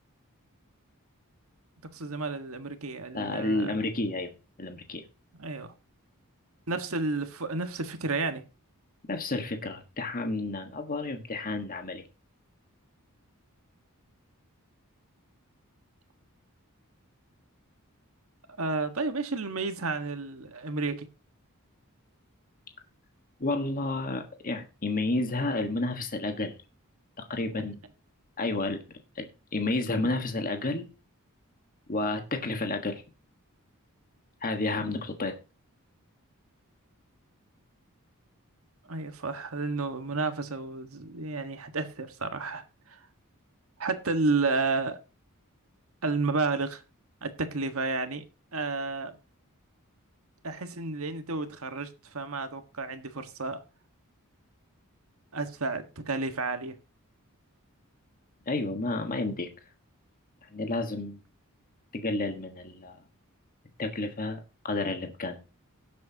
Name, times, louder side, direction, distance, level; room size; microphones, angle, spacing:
voice 1, 1.9-3.8 5.4-5.7 6.7-8.4 18.6-21.1 27.5-27.6 38.9-43.0 43.8-45.0 46.0-46.8 47.2-48.2 48.5-49.2 50.4-53.6 55.3-56.8, right 3 dB, 70° right, 1.6 m, -31 dB
voice 2, 3.1-4.3 4.6-5.0 9.1-12.0 23.4-26.5 27.3-27.7 28.4-28.8 29.1-29.3 29.5-30.9 31.9-33.0 34.4-35.4 58.5-59.5 60.5-61.2 61.9-63.0 63.8-64.4 64.6-65.4, left 2 dB, 40° left, 1.5 m, -30 dB
17.5 x 7.7 x 2.9 m
head